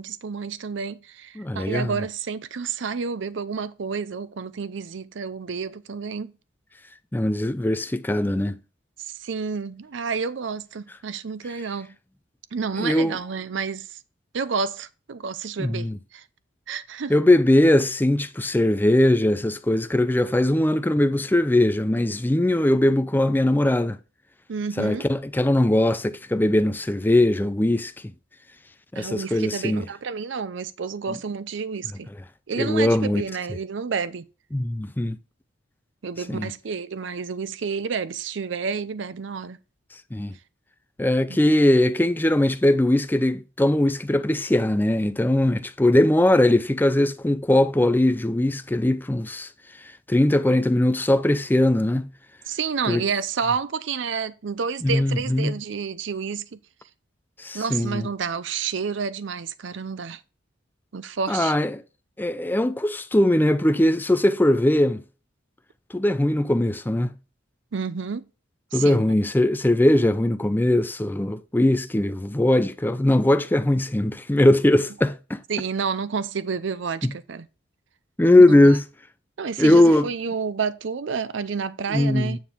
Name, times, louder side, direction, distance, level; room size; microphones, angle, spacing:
voice 1, 0.0-6.3 9.0-11.9 12.5-14.0 14.3-16.2 16.7-17.1 24.5-25.0 29.0-32.1 32.5-34.3 36.0-39.6 41.3-41.4 52.5-56.6 57.5-60.2 60.9-61.5 67.7-68.2 68.7-69.0 75.5-77.5 79.4-82.4, right 5 dB, 65° right, 0.5 m, -30 dB
voice 2, 1.4-1.9 7.1-8.6 12.8-13.2 15.6-16.0 17.1-24.0 24.8-28.1 28.9-29.8 31.1-31.2 32.6-33.2 34.5-35.2 36.3-36.5 40.1-40.3 41.0-49.5 50.1-52.1 52.8-53.0 54.8-55.5 57.4-58.1 61.3-61.8 62.2-65.0 65.9-67.1 68.7-75.4 77.0-77.1 78.2-78.8 79.6-80.1 81.9-82.4, left 1 dB, 10° left, 0.4 m, -20 dB
9.4 x 4.4 x 3.5 m
head